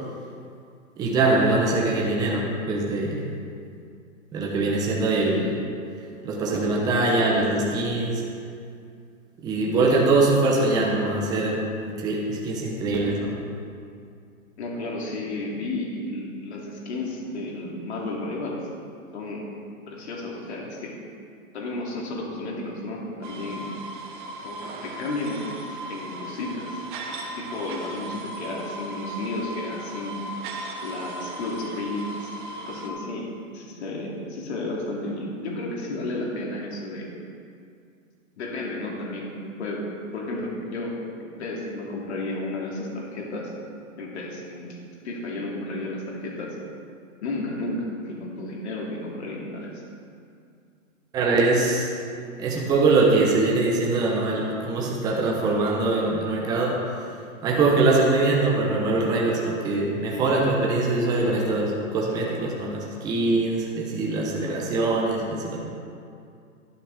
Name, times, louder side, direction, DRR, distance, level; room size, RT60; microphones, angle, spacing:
voice 1, 1.0-3.2 4.3-5.6 6.2-8.2 9.4-13.4 51.1-51.9 52.4-56.8 57.4-65.6, right 3 dB, 10° right, -2 dB, 0.9 m, -23 dB
voice 2, 6.8-7.6 14.6-18.6 19.1-19.4 19.9-20.9 21.5-23.7 24.4-25.5 25.9-26.8 27.3-30.1 30.8-32.3 32.6-33.3 33.5-37.1 38.4-39.8 40.1-40.9 41.2-43.5 44.0-44.8 45.0-46.6 47.2-49.8, left 2 dB, 55° left, -3 dB, 2.9 m, -32 dB
sound 1, 23.2-32.9, right 2 dB, 35° right, 1.2 m, -37 dB
12.0 x 10.0 x 3.6 m, 2.4 s
hypercardioid pair, 150°, 40 cm